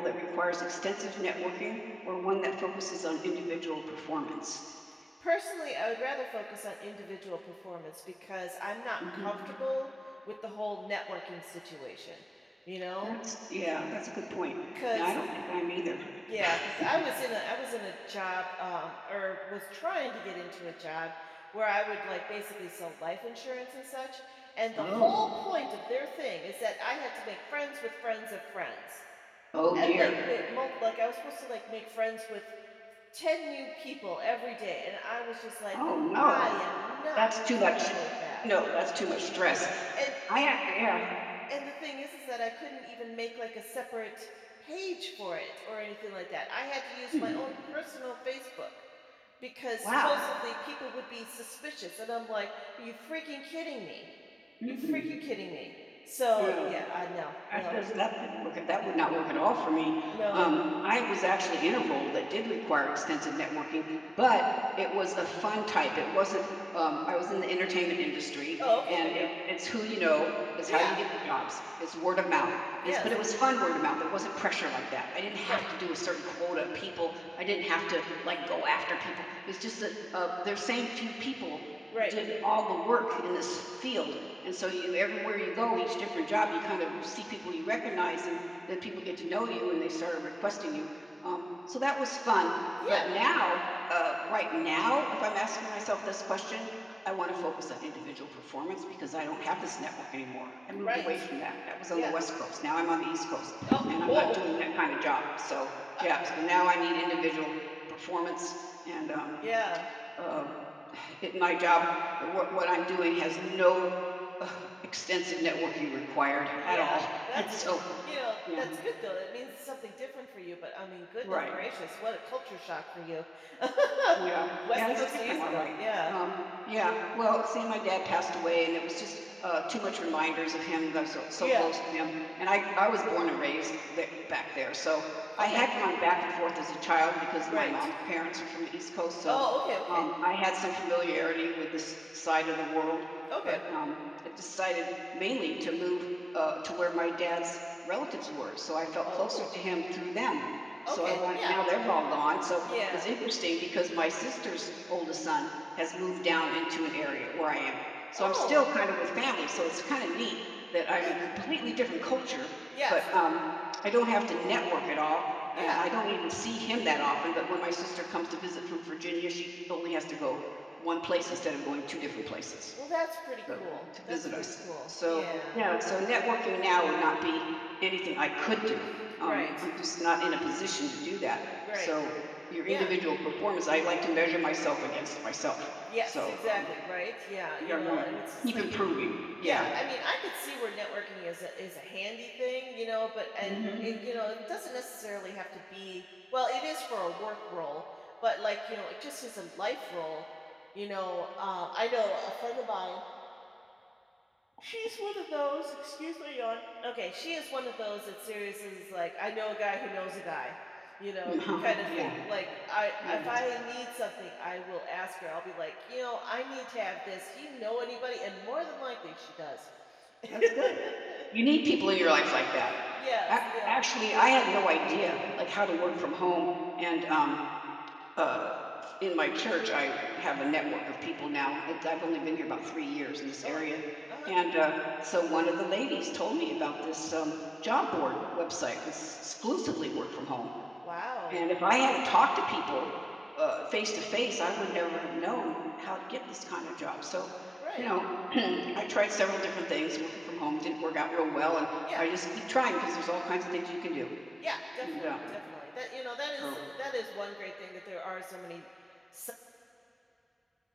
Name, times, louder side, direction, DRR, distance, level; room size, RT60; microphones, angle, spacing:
voice 1, 0.0-1.8 2.0-4.6 9.0-9.3 13.0-16.1 16.4-16.6 24.8-25.1 29.5-30.1 35.7-36.4 37.2-37.9 38.4-39.9 40.3-41.1 47.1-47.3 49.8-50.2 54.6-55.0 56.4-56.7 57.5-64.4 64.8-66.4 66.7-68.6 68.9-70.3 70.6-70.9 71.2-72.5 72.8-81.6 82.0-88.4 88.7-90.9 91.2-92.5 92.8-93.6 93.9-105.7 106.0-107.5 107.9-108.5 108.8-109.4 110.2-110.5 110.9-113.9 114.4-114.7 114.9-117.1 117.3-117.8 118.5-118.7 121.2-121.5 124.2-124.4 124.8-124.9 125.3-125.7 126.1-126.3 126.7-135.0 135.4-139.4 139.9-143.0 143.5-143.9 144.2-146.1 146.3-147.6 147.8-150.4 150.9-152.6 153.0-155.5 155.8-157.8 158.1-160.3 160.7-163.4 163.8-165.2 165.5-170.4 170.8-172.7 173.5-173.6 173.9-174.6 174.9-175.2 175.5-177.4 177.8-178.9 179.2-182.1 182.5-185.7 186.1-186.6 187.6-188.0 188.4-189.6 193.4-193.8 211.2-212.1 213.0-213.2 220.3-220.7 221.3-223.4 223.7-226.5 226.8-227.4 228.2-233.8 234.3-234.7 235.0-237.3 237.6-240.5 241.3-242.9 243.3-248.0 248.3-254.1 254.8-255.4 256.4-256.5, equal, 5° right, -1 dB, 3.4 m, -31 dB
voice 2, 5.2-7.4 7.6-7.9 8.2-9.9 10.3-12.2 12.7-13.2 14.7-15.1 16.3-29.0 29.7-32.4 33.1-35.8 36.1-37.3 37.6-38.5 39.4-40.5 41.5-44.3 44.6-48.7 49.4-54.0 54.7-55.7 56.1-57.8 60.1-60.5 68.6-69.3 70.7-71.0 72.8-73.1 75.5-75.7 81.9-82.1 92.8-93.1 100.8-101.2 101.9-102.1 103.7-104.6 106.0-106.1 109.4-109.9 116.7-117.0 117.3-117.4 118.0-124.2 124.7-126.1 131.4-131.7 135.4-135.6 137.5-137.9 139.3-140.0 143.3-143.6 149.0-149.5 150.8-151.5 152.7-153.1 158.1-158.7 161.0-161.1 162.7-163.0 165.5-165.9 172.7-174.2 174.6-175.6 179.2-179.7 181.7-181.9 182.7-182.9 185.9-188.6 189.4-196.0 196.3-200.2 200.7-203.0 204.6-210.5 211.0-221.2 223.0-223.8 233.4-233.8 234.1-234.3 240.8-241.4 247.6-247.9 251.9-252.0 254.4-258.7 259.1-259.3, left 1 dB, 25° left, 1 dB, 1.4 m, -36 dB
25.5 x 22.5 x 8.2 m, 3.0 s
wide cardioid pair, 60°, 0 cm